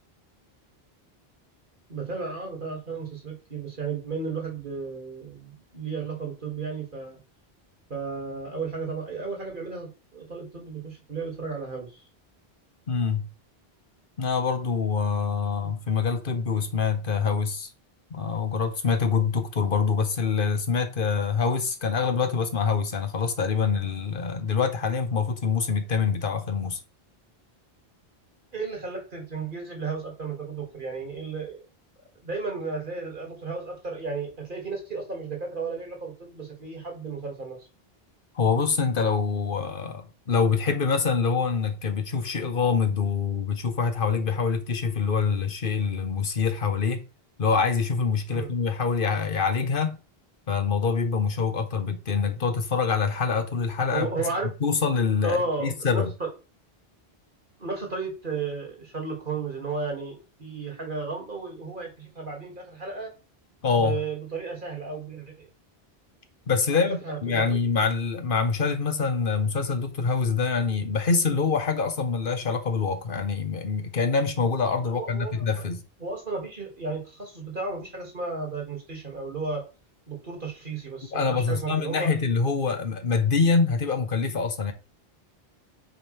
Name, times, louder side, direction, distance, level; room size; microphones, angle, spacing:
voice 1, 1.9-7.2 7.9-12.0 15.6-15.7 28.5-31.6 32.2-37.6 48.3-48.5 53.9-54.5 55.2-56.3 57.6-63.1 63.7-65.5 66.7-67.6 74.8-75.6 76.0-79.7 80.1-82.2, right 4 dB, 55° right, 2.5 m, -34 dB
voice 2, 12.9-13.3 14.2-17.7 18.1-26.8 38.3-47.0 47.4-50.0 50.5-54.1 54.6-56.1 63.6-64.0 66.5-75.8 81.1-84.7, left 5 dB, 60° left, 1.2 m, -25 dB
8.4 x 5.3 x 3.3 m
omnidirectional pair, 1.0 m